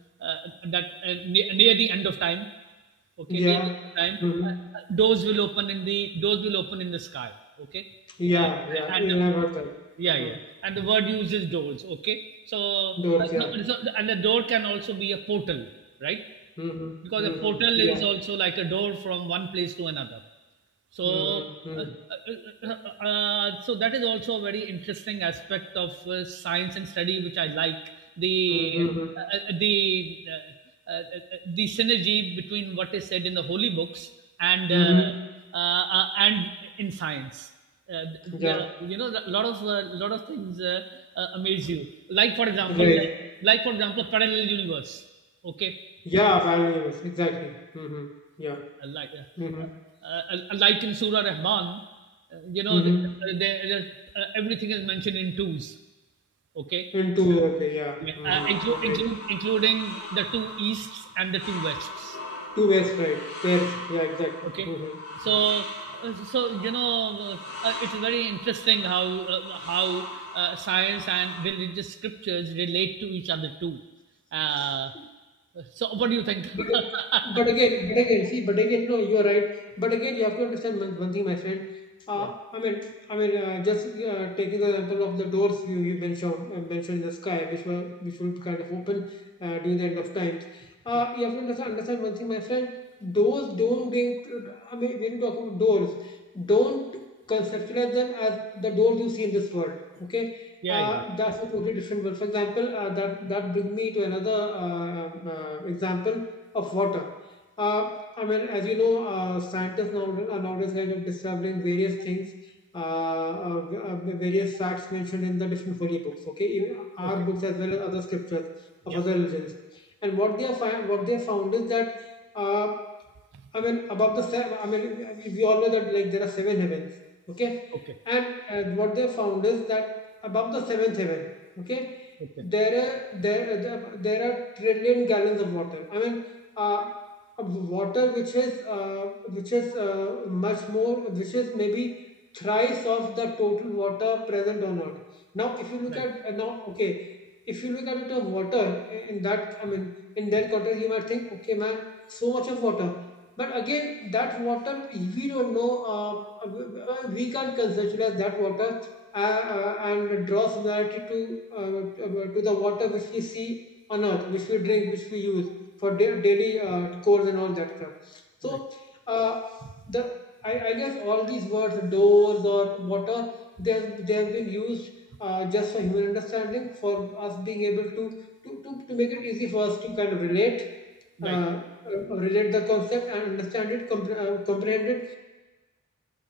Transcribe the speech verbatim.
uh, that uh, near, near the end of time, okay, near the end Yeah. of time, uh, uh, doors will open in the doors will open in the sky, okay, uh, Yeah. Yeah. and Even the, I got that. yeah, yeah, Hmm. and the word uses doors, okay. So, uh, Doors. Yeah. no, so and the door can also be a portal, right? Mm-hmm. Because a Mm-hmm. portal is Yeah. also like a door from one place to another. So, Mm-hmm. uh, Mm-hmm. uh, uh, uh, so that is also a very interesting aspect of uh, science and study, which I like the uh, Mm-hmm. uh, the uh, uh, uh, the synergy between what is said in the holy books and uh, Mm-hmm. uh, uh, and in science. Uh, the, Yeah. you know, a lot of uh, lot of things uh, uh, amaze you. Like for example, Right. like for example, parallel universe. Okay, Yeah. Values. Exactly. Mm-hmm. Yeah. uh, like uh, Mm-hmm. uh, uh, like in Surah Rahman, uh, you know, the, Mm-hmm. the, the, uh, everything is mentioned in twos. Okay, Into okay. Yeah. yeah, uh, Mm-hmm. inclu- Okay. include, including the two easts and the two wests. Two ways, right? Pairs. Yeah. Exactly. Okay, so Mm-hmm. uh, so you know, uh, it's very interesting how uh, how uh, science and religious scriptures relate to each other too. Uh, so, what do you think? But but again, but again, see, but again, no, you are right. But again, you have to understand one, one thing, my friend. Uh, Yeah, I mean, I mean, uh, just uh, taking the example of the doors you, you mentioned uh, mentioned in the sky, which were which will be kind of open uh, during the end of times. yeah, Uh, you have to understand, understand one thing, my friend. Doors don't get. I mean, when you talk about doors, don't conceptualize them as the doors you see in this world. Okay, yeah, yeah, uh, that's a totally different world. For example, uh, that that brings me to another uh, um, uh, example of water. Uh, I mean, as you know, uh, scientists nowadays are nowadays kind of discovering various things, uh, uh, uh, various facts mentioned in the different holy books. Okay, even our okay, books as well as other scriptures of yeah, other religions. And what they have find, what they have found is that uh, I mean, above the seven, I mean, we all know that like there are seven heavens, okay, okay, and uh, what they found is that above the seventh heaven, okay, okay, there are there there there are trillion gallons of water. I mean, uh, water which is uh, which is uh, much more, which is maybe thrice of the total water present on Earth. Now, if you look right, at uh, now, okay, if you look at the water in that, I mean, in that context, you might think, okay, man, so much of water. But again, that water, we don't know, uh, uh, we can't conceptualize that water uh, uh, and draw similarity to uh, uh, to the water which we see on Earth, which we drink, which we use for da- daily uh, chores and all that stuff. right, So, uh, the I, I guess all these words, doors or water, they have, they have been used uh, just for human understanding, for us being able to, to, to, to make it easy for us to kind of relate right. uh, uh, relate the concept and understand it, compre- uh, comprehend it.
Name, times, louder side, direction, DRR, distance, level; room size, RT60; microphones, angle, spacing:
voice 1, 0.2-2.5 3.2-3.6 4.0-7.3 7.6-7.9 8.3-9.2 10.0-10.4 10.6-15.7 16.0-16.2 17.0-20.2 21.0-21.4 21.8-27.8 28.2-28.9 29.2-30.5 30.9-34.1 34.4-35.1 35.5-37.5 37.9-40.9 41.2-43.1 43.4-45.0 45.4-45.8 48.8-49.2 49.6-49.7 50.0-51.8 52.3-52.9 53.2-53.9 54.1-55.7 56.6-56.9 58.0-62.2 64.4-64.7 65.2-70.1 70.3-73.8 74.3-74.9 75.6-77.3 82.2-82.3 100.6-101.0 117.0-117.1 118.9-119.0 145.9-146.0 168.4-168.6 181.2-181.4, right 8 dB, 55° right, 12 dB, 0.3 m, -27 dB
voice 2, 3.3-3.8 4.2-4.7 8.2-9.7 10.1-10.3 13.0-13.5 16.6-18.0 21.0-22.0 28.5-29.1 34.7-35.1 38.3-38.7 42.7-43.1 46.1-48.1 48.4-48.7 49.4-49.7 52.7-53.1 56.9-59.0 62.6-65.4 74.9-75.0 76.5-76.8 77.3-79.5 79.8-81.7 82.1-89.1 89.4-90.4 90.9-92.7 93.0-96.0 96.3-106.2 106.5-107.2 107.6-112.3 112.7-118.5 118.9-119.6 120.0-122.0 122.3-122.8 123.5-126.9 127.3-127.7 128.1-129.9 130.2-131.3 131.6-132.0 132.4-136.2 136.6-136.9 137.4-141.9 142.3-145.0 145.3-147.1 147.5-153.1 153.4-158.8 159.1-163.6 163.9-165.5 165.8-167.9 168.4-168.8 169.1-169.5 169.9-170.2 170.4-173.3 173.6-174.9 175.2-178.1 178.4-180.7 181.2-185.1, left 1 dB, 20° left, 6 dB, 0.5 m, -27 dB
sound 1, 58.3-71.5, left 2 dB, 50° left, 1.2 m, -39 dB
10.0 x 3.7 x 6.6 m, 1.2 s
head